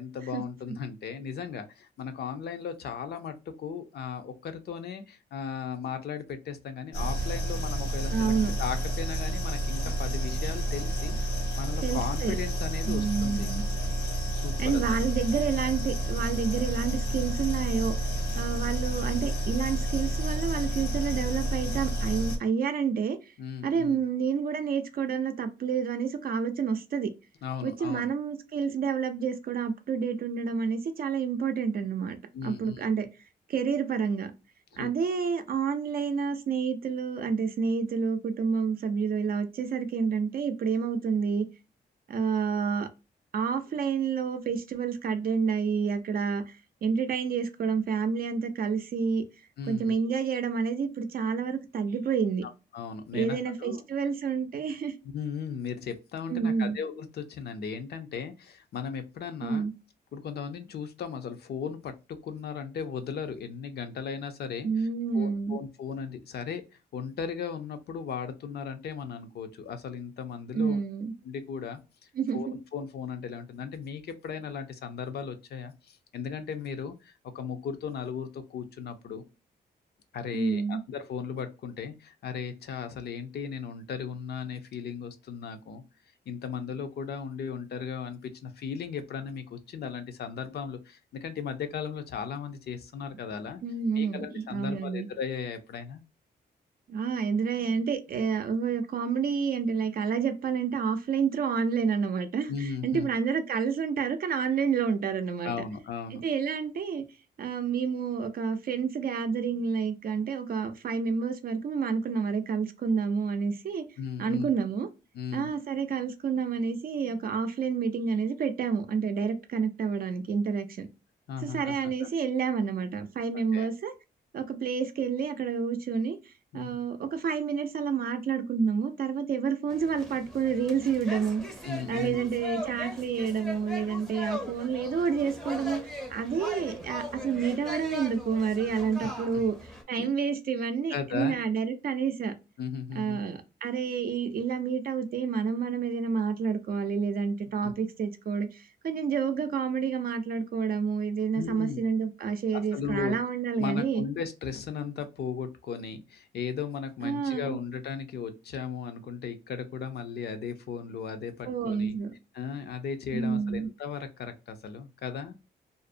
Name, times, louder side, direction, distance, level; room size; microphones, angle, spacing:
voice 1, 0.0-8.3 8.6-11.2 11.6-13.5 14.3-15.0 23.4-24.0 27.4-28.1 32.3-32.8 34.7-34.9 49.6-49.9 52.4-53.8 55.0-59.6 60.1-64.9 65.1-66.6 66.9-70.8 71.2-71.8 72.3-79.2 80.1-85.8 86.3-93.6 93.9-96.0 102.5-103.1 105.4-106.2 114.0-114.5 115.1-115.5 121.3-121.7 123.5-123.7 126.5-126.8 131.6-132.2 140.0-140.1 140.9-141.4 142.6-143.2 147.6-147.7 151.3-151.8 152.5-153.1 153.5-162.0 162.3-165.3, left 6 dB, 65° left, 0.5 m, -36 dB
sound 1, 6.9-22.4, right 1 dB, 80° left, 1.0 m, -30 dB
voice 2, 8.1-8.6 11.8-12.4 12.9-13.6 14.6-18.0 18.4-23.2 23.6-27.1 27.6-32.2 32.4-33.1 33.5-34.3 34.8-41.5 42.1-42.9 43.3-49.3 49.7-52.4 53.1-54.9 56.3-56.8 59.4-59.7 64.6-65.6 70.5-71.1 72.2-72.4 80.3-80.8 93.6-95.1 96.9-105.5 106.1-107.0 107.4-113.8 114.2-114.9 115.3-120.9 121.4-123.9 124.3-126.2 126.5-131.4 131.9-139.5 139.9-142.3 143.0-154.0 157.0-157.6 161.4-162.1 163.1-163.7, right 6 dB, 55° right, 0.5 m, -29 dB
sound 2, 129.7-139.8, left 1 dB, ahead, 0.5 m, -39 dB
2.5 x 2.0 x 2.5 m
cardioid pair, 105°, 18 cm